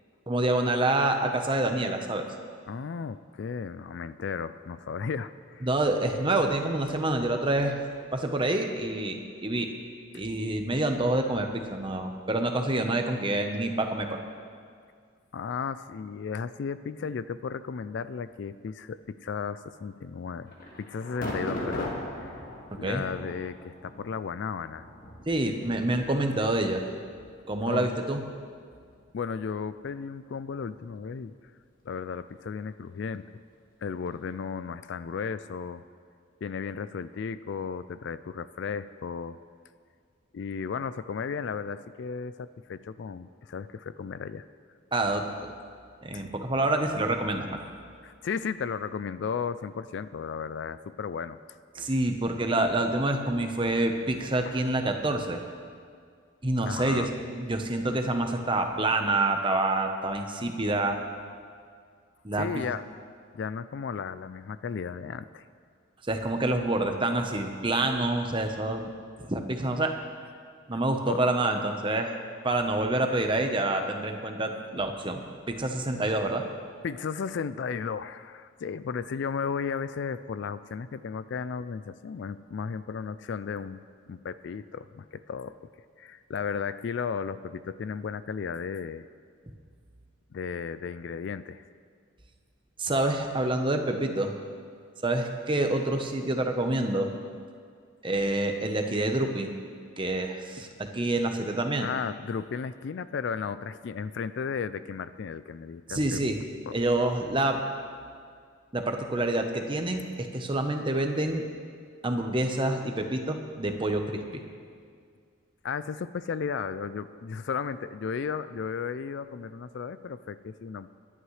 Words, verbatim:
como diagonal a, a casa de Daniela, ¿sabes? Ah, ok, no me entero, no sabía. No, es nuevo, tiene como una semana. Yo la otra vez pasé por ahí y, y vi. Y me dio antojo de comer pizza, no, pero no he conseguido nadie con quien ni para comer, pues. Ah, si es así de pizza, yo te puedo recomendar la que es Pizza, Pizza sesenta y nueve. Pizza sesenta y dos, perdón. Ok. La de que está por la Guanábana. Sí, me, me han comentado de ella. ¿Cómo la viste tú? Bueno, yo pedí un combo la última vez y la verdad la pizza viene crujiente. El borde no, no es tan grueso, viene bien resueltico, te trae tu refresco. Y bueno, se come bien, la verdad sí quedé satisfecho con esa vez que fui a comer allá. Ah, en pocas palabras que sí lo recomiendo, ¿no? Sí, sí, te lo recomiendo cien por ciento, la verdad, es súper bueno. Sí, porque la, la última vez comí fue pizza aquí en la catorce. Y no sé, yo, yo siento que esa masa estaba plana, estaba, estaba insípida. La, Sí, pi- ya, ya no es como la, la misma calidad de antes. o sea, es como que los bordes están así planos, o sea, eso, esa pizza, no sé, no me gustó para nada. Entonces, para no volver a pedir ahí, ya tendré en cuenta la opción. Pizza sesenta y dos, ¿verdad? Pizza sesenta y dos. Sí, por eso yo me voy a veces por las opciones que tengo acá en la organización. Bueno, más bien por una opción de un, un pepito, más que todo, porque la verdad aquí lo- los pepitos tienen buena calidad de, de, de ingredientes. ¿Sabes? Hablando de Pepito, ¿sabes qué otro sitio te recomiendo? Eh, el de aquí de Drupi, que es aquí en la siete también. Ah, Drupi en la esquina, pero en la otra esquina, enfrente de, de Kim Martín, el que me dijiste Sí, hace sí, poco. ellos la, la particularidad que tienen es que solamente venden hamburguesas y pepitos de pollo crispy. Ah, esa es su especialidad. Yo, yo, yo solamente, yo he ido, yo he ido a comer una sola vez, pero fue que sí, una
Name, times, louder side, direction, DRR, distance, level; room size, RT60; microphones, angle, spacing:
voice 1, 0.3-2.3 5.6-7.8 8.1-9.7 10.1-14.2 22.8-23.0 25.3-26.8 27.5-28.2 44.9-45.5 46.0-47.6 51.7-55.4 56.4-61.0 62.2-62.5 66.1-68.9 69.2-70.0 70.7-72.2 72.4-75.2 75.5-76.4 92.8-94.3 95.0-97.1 98.0-99.5 100.0-101.9 105.9-106.4 106.7-107.6 108.7-111.4 112.0-114.4, right 2 dB, 25° right, 5 dB, 0.9 m, -27 dB
voice 2, 2.7-5.7 10.1-10.2 15.3-20.5 20.8-21.9 22.2-22.4 22.8-24.9 27.7-27.9 29.1-31.3 31.9-33.2 33.8-35.8 36.4-39.4 40.3-44.5 46.1-46.2 48.0-51.4 54.4-54.6 56.7-57.2 62.4-62.8 63.3-65.5 71.1-71.2 76.8-83.8 84.1-85.7 86.0-89.1 90.3-91.6 101.8-106.2 106.7-106.8 115.6-120.9, left 6 dB, 60° left, 14 dB, 0.3 m, -34 dB
sound 1, 20.5-30.4 30.7-31.5 32.0-32.1 33.4-33.5 34.1-34.2 34.5-34.6, left 1 dB, 45° left, 1.9 m, -40 dB
22.5 x 11.0 x 3.2 m, 2.1 s
head